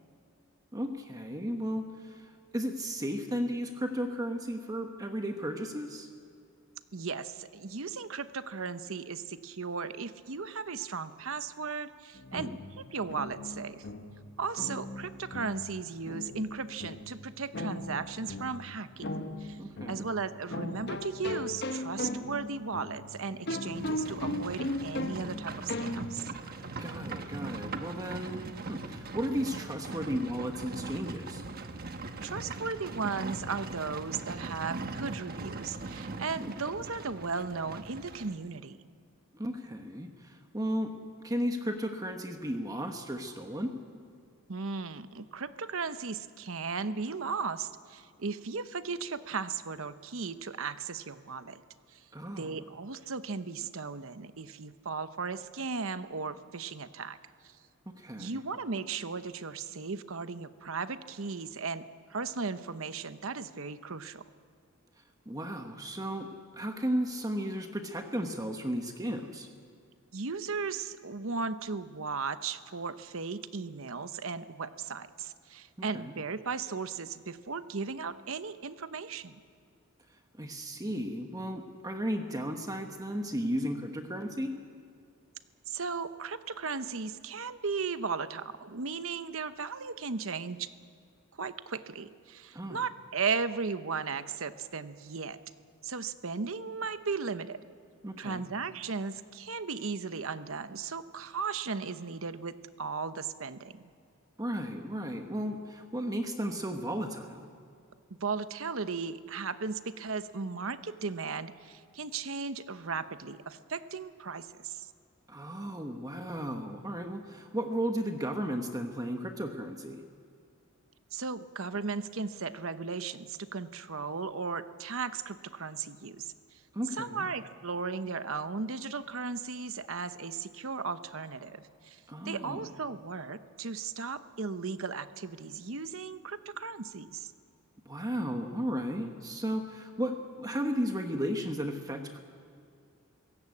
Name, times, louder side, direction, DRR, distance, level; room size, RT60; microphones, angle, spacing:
voice 1, 0.7-6.1 12.3-12.5 14.6-14.7 19.6-20.1 26.8-31.4 36.4-36.6 39.3-40.9 41.2-43.8 52.1-52.6 57.9-58.4 65.2-66.3 66.6-69.5 75.8-76.1 80.4-84.5 92.5-92.8 98.0-98.4 104.4-107.5 115.3-120.0 126.7-127.3 132.1-132.7 137.8-142.2, equal, 15° right, 4 dB, 1.2 m, -34 dB
voice 2, 6.9-13.8 14.4-19.6 19.9-26.3 32.2-38.8 44.5-51.6 51.9-52.0 52.4-57.2 57.4-57.5 58.2-61.8 62.1-64.2 70.1-79.4 85.7-90.7 91.4-95.4 95.8-97.6 98.2-103.8 108.1-114.9 121.1-126.3 127.0-137.3, right 5 dB, 65° right, 12 dB, 0.9 m, -36 dB
sound 1, 12.2-26.4, left 1 dB, 50° left, 1.1 m, -38 dB
Livestock farm animals working animals, 23.7-38.3, right 3 dB, 45° right, 1.2 m, -41 dB
25.5 x 17.0 x 8.5 m, 2.4 s
head